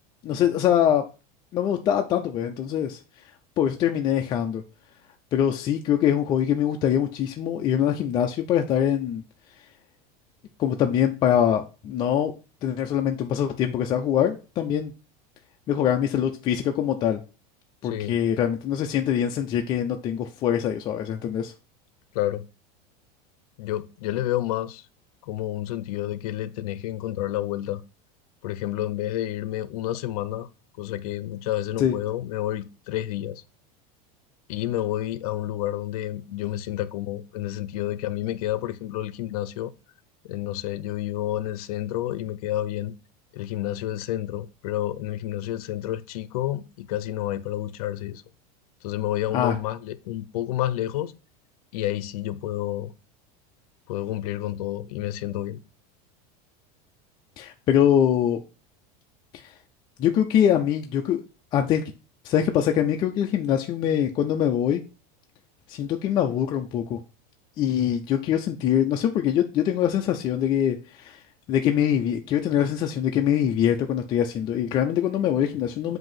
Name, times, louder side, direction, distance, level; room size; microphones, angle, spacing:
voice 1, 0.2-1.0 1.5-3.0 3.6-4.6 5.3-9.2 10.6-12.3 12.6-14.9 15.7-17.2 17.8-21.5 31.8-31.9 49.3-49.6 57.4-58.4 59.3-59.5 60.0-61.2 61.5-61.8 62.2-64.8 65.7-67.0 67.6-71.2 71.5-76.0, left 9 dB, 25° left, 0.4 m, -23 dB
voice 2, 17.8-18.2 22.1-22.5 23.6-24.9 25.2-27.8 28.4-30.5 30.8-33.4 34.5-39.7 40.2-42.9 43.3-48.2 48.8-51.1 51.7-52.9 53.9-55.6, left 13 dB, 70° left, 0.6 m, -30 dB
7.7 x 2.7 x 5.7 m
supercardioid pair, 170°, 20 cm